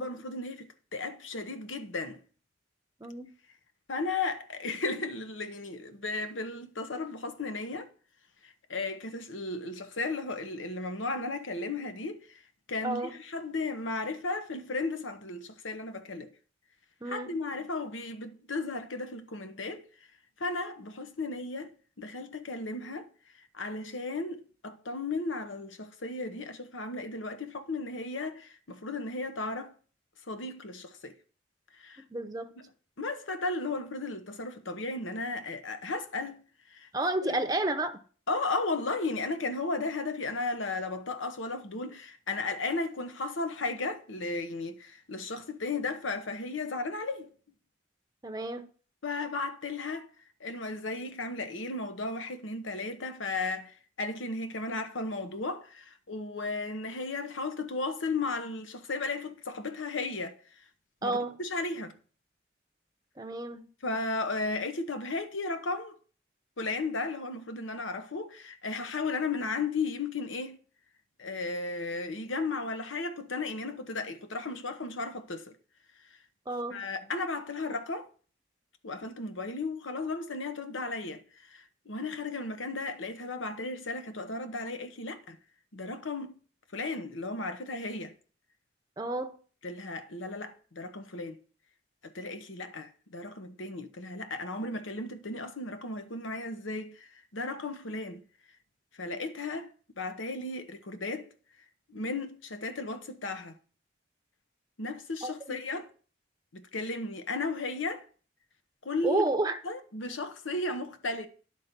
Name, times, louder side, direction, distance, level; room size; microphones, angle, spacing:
voice 1, 0.0-2.2 3.9-7.9 8.4-12.4 12.7-16.3 17.1-19.9 20.4-23.1 23.4-29.7 30.3-31.1 31.8-32.0 33.0-36.4 36.7-36.9 37.2-37.4 38.3-47.3 49.0-50.1 50.4-60.4 61.0-62.0 63.8-66.0 66.6-70.6 71.2-75.6 76.7-78.1 78.8-85.4 85.7-86.3 86.7-88.1 89.6-91.4 92.0-98.2 99.0-101.3 101.9-103.6 104.8-105.9 106.5-108.1 108.8-109.3 109.6-111.3, left 3 dB, 85° left, 1.0 m, -35 dB
voice 2, 12.8-13.1 17.0-17.4 32.1-32.5 36.9-38.0 48.2-48.7 61.0-61.4 63.2-63.7 76.5-76.8 89.0-89.4 105.2-105.6 109.0-109.6, right 2 dB, 20° right, 0.7 m, -31 dB
10.5 x 4.1 x 5.9 m
head